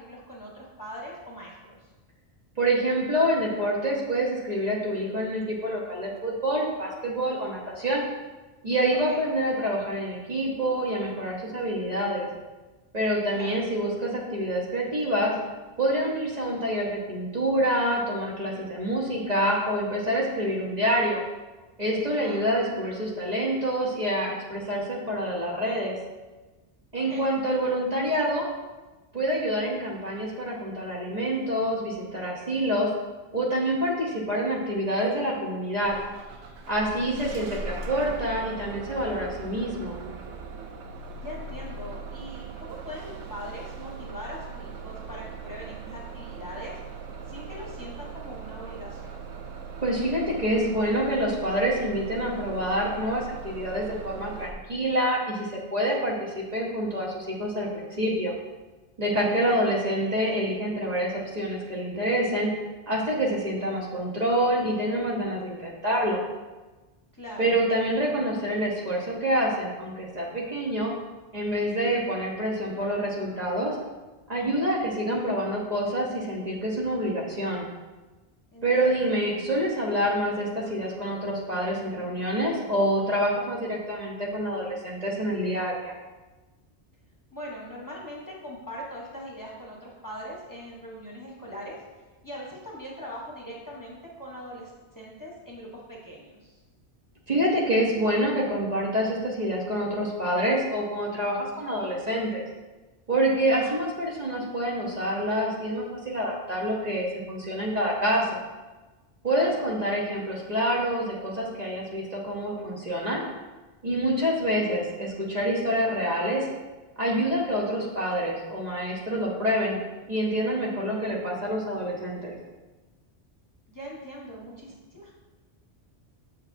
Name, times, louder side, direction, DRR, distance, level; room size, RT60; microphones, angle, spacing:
voice 1, 0.0-1.9 9.0-9.2 13.3-13.6 22.1-22.4 27.0-27.2 41.2-46.8 47.3-49.3 59.3-59.7 67.1-67.6 78.5-79.2 87.3-91.8 92.2-96.6 103.5-103.8 109.3-109.6 114.4-114.7 123.7-125.1, equal, 20° left, -4 dB, 1.1 m, -41 dB
voice 2, 2.6-8.0 8.6-12.3 12.9-15.3 15.8-21.2 21.8-25.9 26.9-28.5 29.1-32.9 33.3-35.9 36.7-40.0 49.8-58.3 59.0-62.5 62.9-66.2 67.4-70.9 71.3-73.8 74.3-77.7 78.6-85.9 97.3-102.4 103.1-108.3 109.2-113.2 113.8-116.4 117.0-119.8 120.1-122.3, equal, 40° right, -4 dB, 1.1 m, -27 dB
Bus / Engine starting, 35.8-54.5, right 4 dB, 85° right, 0.9 m, -40 dB
7.1 x 6.6 x 2.7 m, 1.2 s
omnidirectional pair, 1.1 m